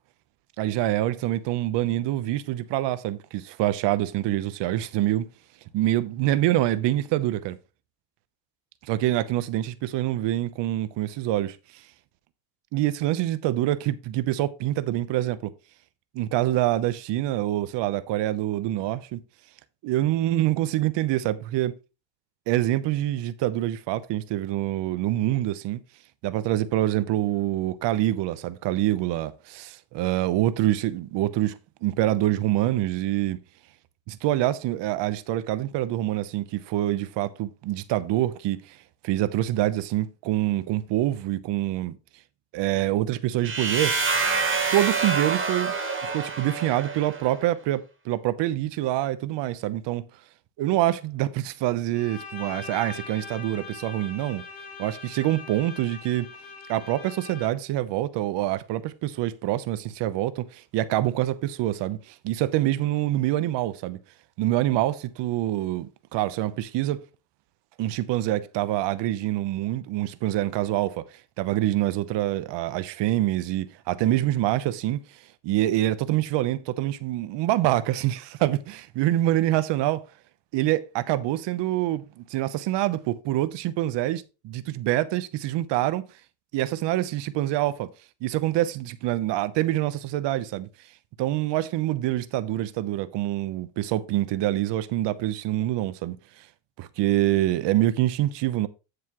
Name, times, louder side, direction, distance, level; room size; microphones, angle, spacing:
voice 1, 0.6-5.3 5.7-7.6 8.8-11.8 12.7-15.5 16.1-19.2 19.8-21.7 22.5-25.8 26.2-33.4 34.1-38.8 39.0-42.0 42.5-43.9 44.7-45.7 46.0-50.0 50.6-54.4 54.8-56.3 56.7-64.0 64.4-67.1 67.8-80.0 80.5-86.1 86.5-87.9 88.2-90.7 91.2-96.5 96.8-98.7, right 14 dB, 60° right, 0.9 m, -26 dB
sound 1, 43.4-47.3, right 4 dB, 25° right, 2.2 m, -26 dB
Bowed string instrument, 51.9-57.8, left 4 dB, 45° left, 2.5 m, -41 dB
8.1 x 7.7 x 3.0 m
cardioid pair, 115°, 47 cm